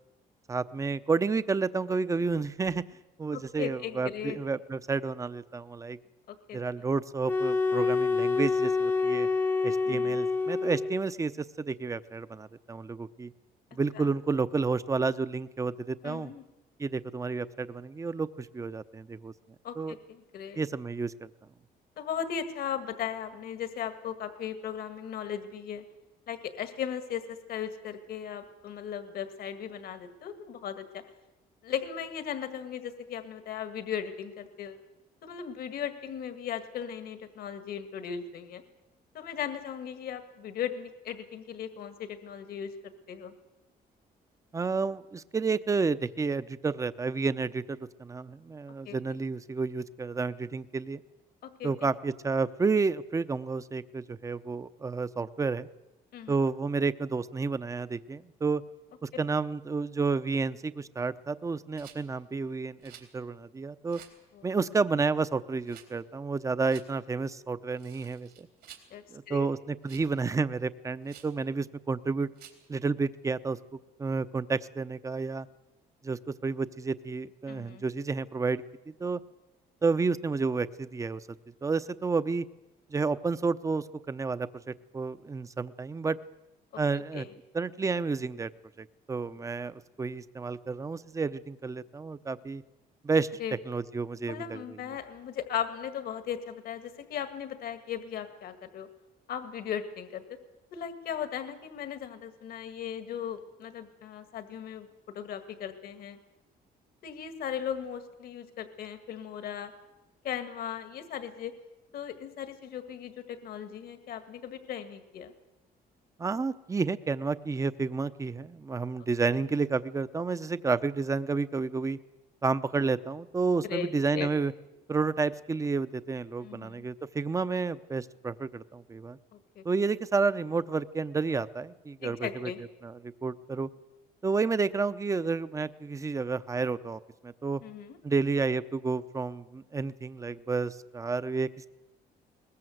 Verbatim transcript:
साथ में कोडिंग भी कर लेता हूँ कभी-कभी उनमें वो ओके, जैसे वेब ग्रेट। वेब वेबसाइट बना लेता हूँ like okay, there are okay. Loads of programming language जैसे होती है एचटीएमएल। मैं तो एचटीएमएल सीएसएस से देखिए वेबसाइट बना देता हूँ लोगों की। बिल्कुल अच्छा। उनको लोकल होस्ट वाला जो लिंक है वो दे देता हुँ, हूँ, हुँ। ये देखो तुम्हारी वेबसाइट बन गई और लोग खुश भी हो जाते हैं देखो उसमें। ओके, तो ओके, ग्रेट। ये सब मैं यूज़ करता हूँ। तो बहुत ही अच्छा बताया आपने, जैसे आपको काफ़ी प्रोग्रामिंग नॉलेज भी है। लाइक एचटीएमएल, सीएसएस का यूज़ करके आप मतलब वेबसाइट भी बना देते हो, तो बहुत अच्छा। लेकिन मैं ये जानना चाहूँगी जैसे कि आपने बताया आप वीडियो एडिटिंग करते हो, तो मतलब वीडियो एडिटिंग में भी आजकल नई-नई टेक्नोलॉजी इंट्रोड्यूस हुई है। तो मैं जानना चाहूँगी कि आप वीडियो एडिटिंग एडिटिंग के लिए कौन-सी टेक्नोलॉजी यूज़ करते हो? अ, इसके लिए एक देखिए एडिटर रहता है वीएन एडिटर उसका नाम है। मैं ओके, ओके। जनरली उसी को यूज़ करता हूँ एडिटिंग के लिए। ओके, तो ओके। काफ़ी अच्छा फ्री फ्री कहूँगा उसे एक जो है वो अ, सॉफ्टवेयर है। हुँ, तो हुँ। वो मेरे एक दोस्त ने ही बनाया देखिए। तो ओके, उसका ओके। नाम तो जो वीएनसी कुछ स्टार्ट था तो उसने अपने नाम पे ही वीएन एडिटर बना दिया। तो मैं वाओ! उसका बनाया हुआ सॉफ्टवेयर यूज़ करता हूँ। वो ज़्यादा इतना फ़ेमस सॉफ्टवेयर नहीं है वैसे। दैट्स तो ग्रेट। उसने खुद ही बनाया है मेरे फ्रेंड ने, तो मैंने भी उसमें कंट्रीब्यूट लिटिल बिट किया था उसको अ, कॉन्टेक्स्ट देने का या जो उसको थोड़ी बहुत चीज़ें थी हुँ, अ, हुँ। जो चीज़ें हैं प्रोवाइड की थी, तो तभी उसने मुझे वो एक्सेस दिया है उस सब चीज़ का। वैसे तो अभी जो है ओपन सोर्स वो उसको करने वाला है प्रोजेक्ट को इन some time but a okay, a, okay. Currently I am using that project तो मैं उसको ही इस्तेमाल कर रहा हूँ, उसी से एडिटिंग कर लेता हूँ और काफ़ी बेस्ट ग्रेट। टेक्नोलॉजी वो मुझे अभी मतलब लग रही है। मैं मुझे आपने तो बहुत ही अच्छा बताया, जैसे कि आपने बताया कि अभी आप क्या कर रहे हो, आप वीडियो एडिटिंग करते हो। तो लाइक क्या होता है ना कि मैंने जहाँ तक सुना है ये जो मतलब अ, शादियों में फ़ोटोग्राफ़ी करते हैं, तो ये सारे लोग मोस्टली यूज़ करते हैं फ़िल्मोरा, कैनवा ये सारी चीज़ें। तो इन सारी चीज़ों की ये जो टेक्नोलॉजी है, क्या आपने कभी ट्राई नहीं किया? हाँ, हाँ, की है, कैनवा की है, फिग्मा की है। हम ओके, डिज़ाइनिंग के लिए काफ़ी करता हूँ मैं जैसे ग्राफ़िक डिज़ाइन का भी कभी-कभी काम पकड़ लेता हूँ, तो उसमें भी ग्रेट, डिज़ाइन ग्रेट। हमें प्रोटोटाइप्स के लिए देते हैं लोग हुँ, बनाने हुँ। के लिए, तो फिग्मा मैं बेस्ट प्रेफ़र करता हूँ कई बार। ओके, तो ये ओके। देखिए सारा रिमोट वर्क के अंडर ही आता है कि घर एग्ज़ैक्टली। बैठे-बैठे अपना रिकॉर्ड करो। तो वही मैं देख रहा हूँ कि अगर मैं किसी जगह हायर होता हूँ ऑफ़िस में, तो हुँ, हुँ। Daily I have to go from anything like बस, कार या किसी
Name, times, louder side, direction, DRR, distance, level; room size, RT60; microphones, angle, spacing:
voice 1, 0.5-2.8 3.2-6.0 6.5-9.3 9.6-13.3 13.7-16.3 16.8-19.3 19.8-19.9 20.6-21.3 44.5-51.0 51.6-55.7 56.3-58.6 59.0-64.0 64.4-68.5 69.1-72.3 72.7-73.6 74.0-75.5 76.0-78.6 79.0-79.2 79.8-81.2 81.6-82.5 82.9-86.2 86.8-87.2 87.5-88.5 88.8-92.6 93.0-93.3 93.7-94.8 116.2-122.0 122.4-124.5 124.9-129.2 129.6-132.5 132.8-133.7 134.2-137.6 138.0-141.7, right 4 dB, 20° right, 13 dB, 0.7 m, -30 dB
voice 2, 3.3-4.4 6.3-6.6 9.9-10.2 14.0-14.1 16.0-16.4 19.6-20.6 22.0-25.8 26.3-31.0 31.6-34.8 35.2-38.6 39.1-42.8 43.1-43.3 48.9-49.0 51.4-51.9 56.1-56.3 64.3-64.4 68.9-69.5 77.5-77.8 86.9-87.3 93.4-93.5 94.3-98.9 99.3-100.4 100.7-104.9 105.1-106.2 107.0-109.7 110.2-111.5 111.9-115.3 119.3-119.5 123.6-124.3 126.4-126.9 129.3-129.6 132.0-132.6 137.6-138.0, left 8 dB, 70° left, 9 dB, 1.8 m, -37 dB
sound 1, 7.2-11.2, left 4 dB, 15° left, 0.8 m, -27 dB
Rattle, 61.7-62.0 62.8-63.1 63.9-64.2 65.6-65.9 66.6-66.9 67.7-68.9 69.8-70.1 71.0-71.3 72.4-72.6, right 10 dB, 80° right, 3.9 m, -51 dB
21.5 x 20.0 x 7.9 m, 1.0 s
cardioid pair, 130°, 16 cm